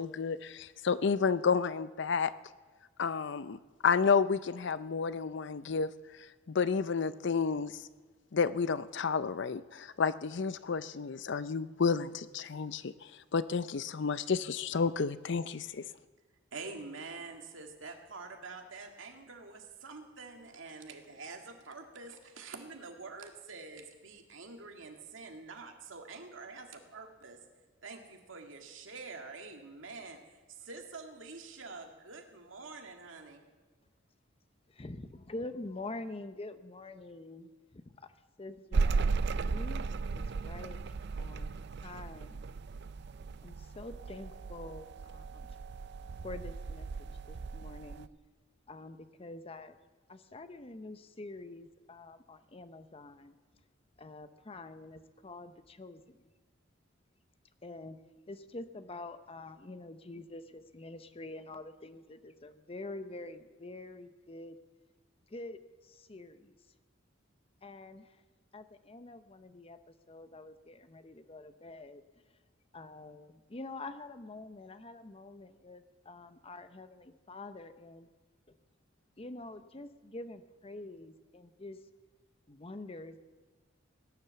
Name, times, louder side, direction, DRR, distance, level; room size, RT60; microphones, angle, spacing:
voice 1, 0.0-2.3 3.0-3.6 3.8-5.9 6.5-7.8 8.3-12.9 13.3-15.8, left 5 dB, 65° left, 15 dB, 0.5 m, -30 dB
voice 2, 16.5-27.4 27.8-33.4, right 4 dB, 90° right, 3 dB, 2.0 m, -46 dB
voice 3, 34.7-38.1 38.4-39.1 39.4-40.8 41.1-42.4 43.4-45.6 46.2-46.9 47.3-48.1 48.7-49.8 50.1-53.4 54.0-56.2 57.6-58.0 58.3-64.6 65.3-66.6 67.6-68.2 68.5-69.8 70.1-72.0 72.7-78.1 78.5-78.6 79.2-81.8 82.5-83.2, left 2 dB, 30° left, 10 dB, 0.8 m, -46 dB
sound 1, 38.7-48.1, right 4 dB, 60° right, 0.4 m, -36 dB
18.0 x 10.5 x 6.9 m, 1.4 s
head